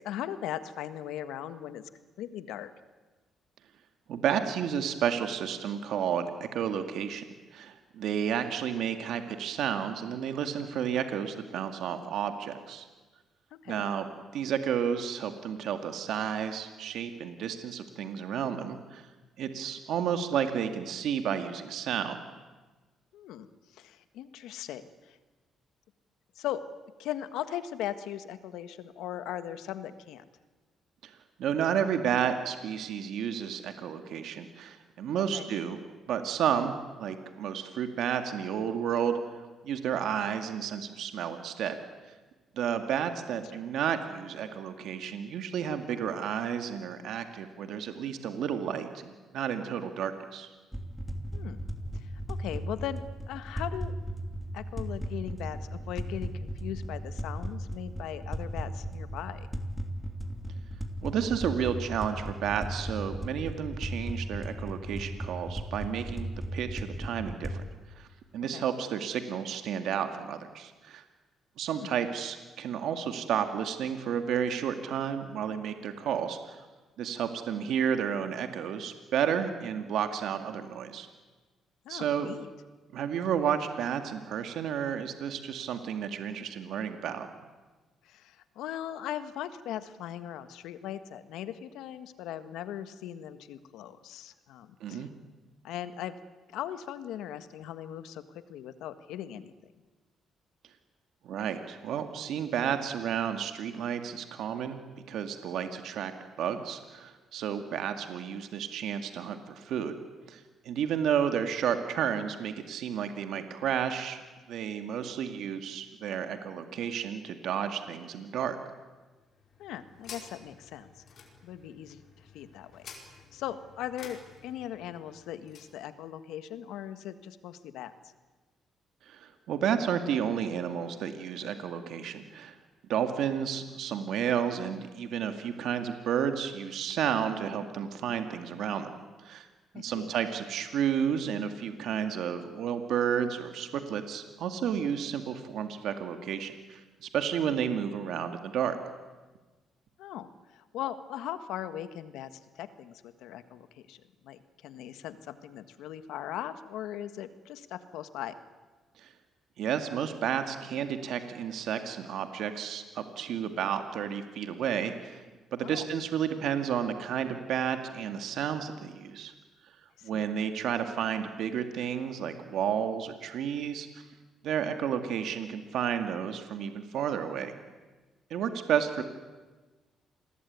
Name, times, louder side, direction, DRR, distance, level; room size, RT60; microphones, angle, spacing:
voice 1, 0.0-1.8 2.2-2.7 13.6-13.9 23.1-23.5 23.7-25.2 26.3-26.6 27.0-30.2 35.3-35.5 43.5-43.6 51.3-51.6 52.0-53.9 54.5-59.5 68.5-68.6 71.7-71.9 81.8-82.5 88.0-95.1 95.6-96.2 96.5-99.5 119.6-120.9 121.4-122.1 122.3-127.9 139.7-140.1 147.5-147.6 150.0-154.0 154.2-158.4 165.6-165.9 170.0-170.3, left 11 dB, 90° left, 11 dB, 1.6 m, -39 dB
voice 2, 4.1-6.3 6.5-7.3 7.5-12.9 13.7-14.1 14.3-19.1 19.4-22.2 31.0-31.1 31.4-35.8 36.1-39.2 39.6-41.8 42.6-50.5 61.0-67.6 68.0-68.1 68.3-71.0 71.6-76.7 77.0-81.1 81.9-82.3 82.9-87.3 94.8-95.1 101.2-104.8 105.1-106.1 106.4-110.0 110.3-114.2 114.5-118.6 129.1-132.6 132.9-138.9 139.2-139.5 139.7-148.8 159.0-159.1 159.6-165.2 165.5-169.3 170.0-173.9 174.4-177.5 178.3-179.0, right 8 dB, 80° right, 7 dB, 2.1 m, -31 dB
sound 1, 50.7-67.5, equal, 5° right, 3.0 m, -36 dB
sound 2, 119.2-125.8, left 5 dB, 60° left, 5.1 m, -52 dB
27.5 x 21.0 x 9.5 m, 1.3 s
cardioid pair, 90°, 0 cm